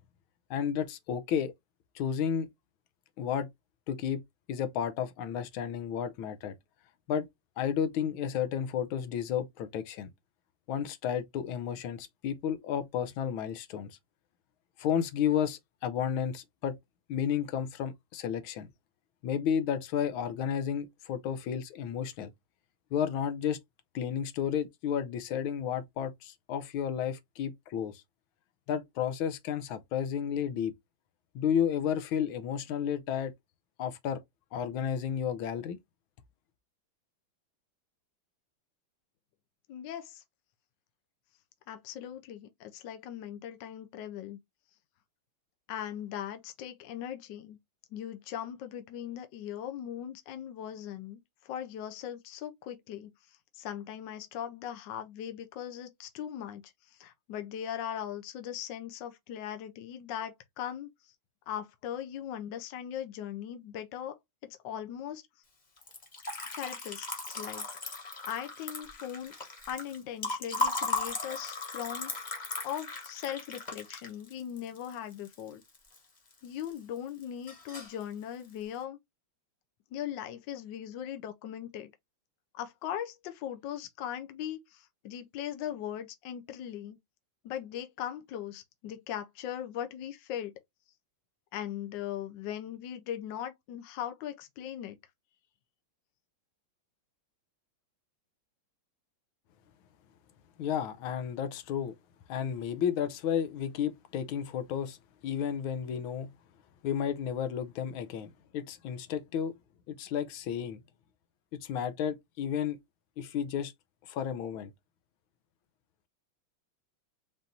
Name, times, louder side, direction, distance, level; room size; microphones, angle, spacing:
voice 1, 0.5-1.5 1.9-2.5 3.2-3.5 3.9-4.2 4.5-6.5 7.1-7.3 7.6-10.1 10.7-14.0 14.8-16.7 17.1-18.7 19.2-22.3 22.9-23.6 23.9-28.0 28.7-30.7 31.3-33.3 33.8-34.2 34.5-35.8 100.6-101.9 102.3-105.0 105.2-106.3 106.8-109.5 109.9-110.8 111.5-112.8 113.2-113.7 114.1-114.7, left 8 dB, 90° left, 1.5 m, -32 dB
voice 2, 39.7-40.2 41.7-44.4 45.7-47.6 47.9-53.1 53.6-56.7 57.0-60.9 61.5-64.2 64.4-65.2 66.5-67.7 68.2-69.3 69.7-72.4 72.6-75.6 76.4-79.0 79.9-81.9 82.5-87.0 87.4-90.5 91.5-94.9, left 10 dB, 70° left, 1.3 m, -39 dB
Liquid, 65.8-76.0 76.3-77.0 77.2-78.0, left 2 dB, 25° left, 1.1 m, -37 dB
5.4 x 2.6 x 2.8 m
omnidirectional pair, 2.2 m